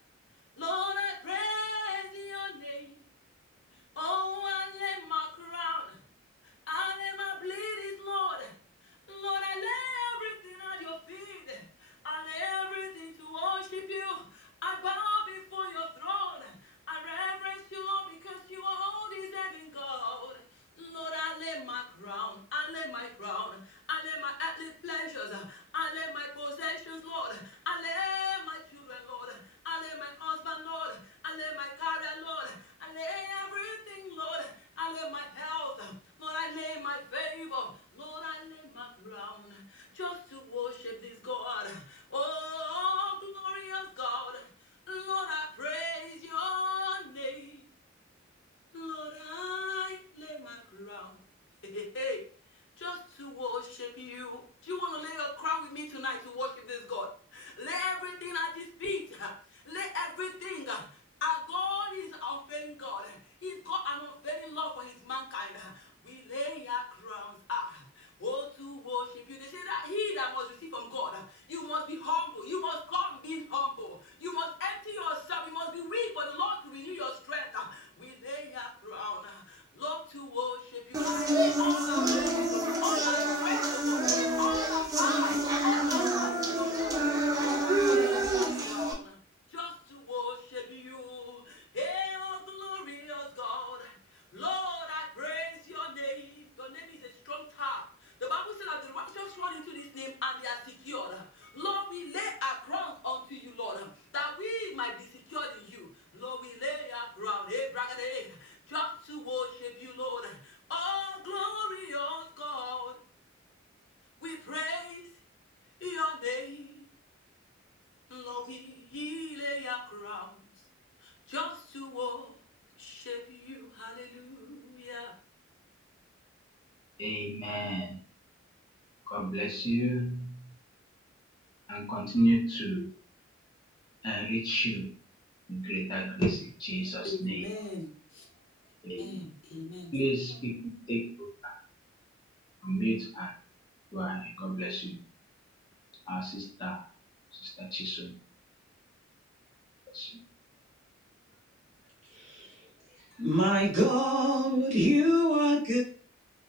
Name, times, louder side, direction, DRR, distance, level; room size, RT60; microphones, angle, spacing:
voice 1, 0.6-3.0 4.0-6.0 6.7-8.5 9.1-20.4 20.8-35.9 36.2-44.5 44.9-47.7 48.7-51.2 51.7-52.2 52.8-87.1 87.3-89.2 89.5-105.9 106.1-112.9 114.2-115.1 115.8-116.9 118.1-120.4 121.0-122.3 122.8-125.1 137.0-138.3 139.0-139.9 140.3-140.4, left 3 dB, 65° left, 0 dB, 0.7 m, -36 dB
sound 1, 80.9-88.9, right 1 dB, 20° right, 0.3 m, -28 dB
voice 2, 127.0-128.0 129.1-130.4 131.7-132.9 134.0-134.9 135.5-137.5 138.8-139.2 139.9-141.6 142.6-143.3 143.9-145.0 146.1-146.8 147.3-148.2 149.9-150.2, equal, 20° left, -3 dB, 0.6 m, -32 dB
voice 3, 152.1-152.5 153.2-155.8, equal, 35° right, -5 dB, 1.1 m, -25 dB
2.8 x 2.0 x 2.7 m, 0.42 s
head